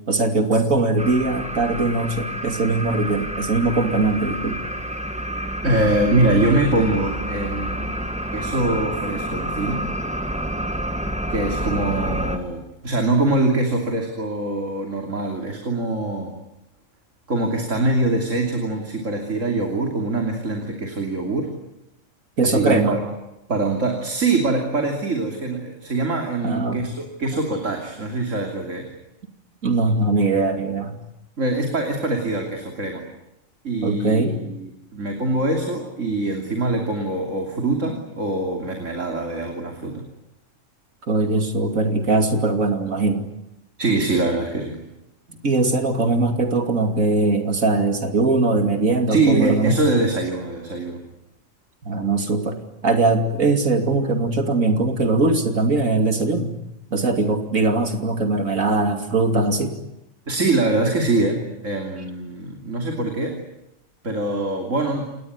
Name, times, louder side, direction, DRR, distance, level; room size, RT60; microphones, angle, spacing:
voice 1, 0.0-4.6 22.4-23.0 26.4-26.8 29.6-31.0 33.8-34.4 41.1-43.3 45.4-49.8 51.8-52.6 52.8-56.5 56.9-59.7, right 3 dB, 90° right, 6 dB, 3.1 m, -21 dB
sound 1, 1.0-12.4, equal, 5° right, 1.7 m, -29 dB
voice 2, 5.6-9.8 11.3-16.3 17.3-21.5 22.4-23.0 23.5-28.9 31.4-33.0 33.6-40.0 43.8-44.8 45.3-45.4 49.1-51.0 60.3-63.4 64.0-65.1, right 2 dB, 70° right, 2 dB, 3.4 m, -23 dB
28.0 x 19.5 x 9.7 m, 0.89 s
omnidirectional pair, 1.4 m